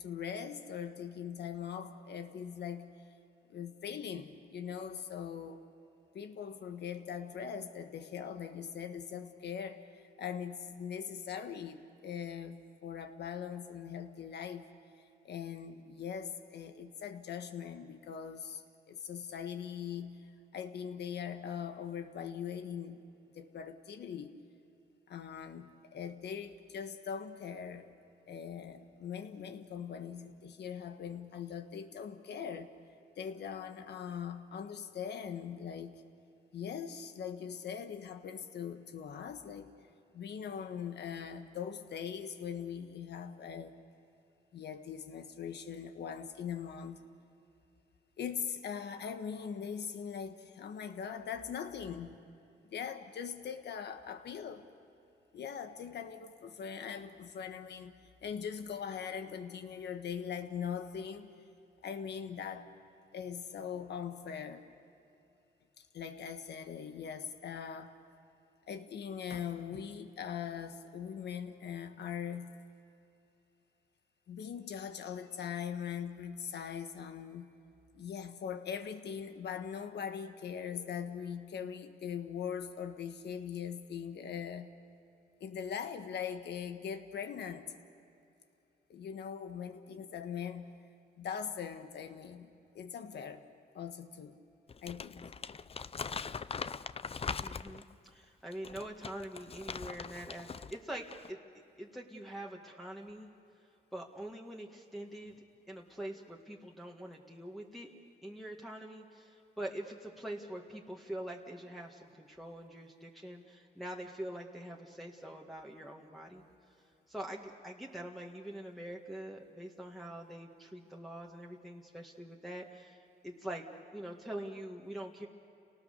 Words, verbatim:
to rest or taking time off uh, feels like uh, failing, you know. So people forget that rest, that the health, like you said, the self care, and it's necessary uh, for a balanced and healthy life. And yes, uh, it's a judgment because society, I think they are uh, overvaluating the productivity, and uh, they just don't care. Uh, many many companies here happen a lot. They don't care. They don't uh, understand. Like yes, like you said, it happens to to us. Like being on uh, those days when we have uh, yeah this menstruation once in a month, it's, uh, I mean, they seem like, oh my God, that's nothing. Yeah, just take a, a pill. Yeah, take an ibuprofen, ibuprofen, I mean, and just go ahead and continue your day like nothing. I mean, that is so unfair. Like I said, uh, yes, uh, I think uh, we as women uh, are being judged all the time and criticized and yeah for everything, but nobody cares that we carry the worst or the heaviest thing uh, in the life, like uh, get pregnant. You know, many things that men doesn't. I mean, it's unfair also too, I think. I mean, no autonomy anywhere in that aspect. It's like it, it's like you have autonomy, but only when extended in a place where people don't want to deal with it in your autonomy. But if it's a place where people feel like they should have some control and jurisdiction, now they feel like they have a say so about your own body. So I get, I get that. I'm like, even in America, based on how they treat the laws and everything, especially with that, it's like, you know, telling you we don't care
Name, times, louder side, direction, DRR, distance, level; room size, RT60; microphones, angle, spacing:
voice 1, 0.0-2.9 3.5-5.6 6.1-14.6 15.2-20.2 20.5-23.0 23.3-24.3 25.1-27.9 28.3-32.7 33.2-35.9 36.5-39.7 40.1-43.7 44.5-47.0 48.2-52.2 52.6-54.6 55.3-57.9 58.2-61.3 61.8-62.7 63.1-64.6 65.8-67.9 68.7-72.5 74.3-77.5 77.9-84.7 85.4-87.7 88.9-90.7 91.2-93.5 93.7-94.4 94.8-95.3, left 7 dB, 80° left, 8 dB, 1.5 m, -41 dB
Crumpling crinkling, 94.7-97.9 98.5-100.8 101.1-101.3, left 5 dB, 35° left, 0.5 m, -41 dB
voice 2, 97.4-101.4 101.8-103.3 103.9-107.9 108.2-116.4 117.1-123.7 123.9-125.3, right 1 dB, ahead, -1 dB, 1.8 m, -44 dB
29.0 x 18.5 x 6.7 m, 2.8 s
cardioid pair, 85°, 17 cm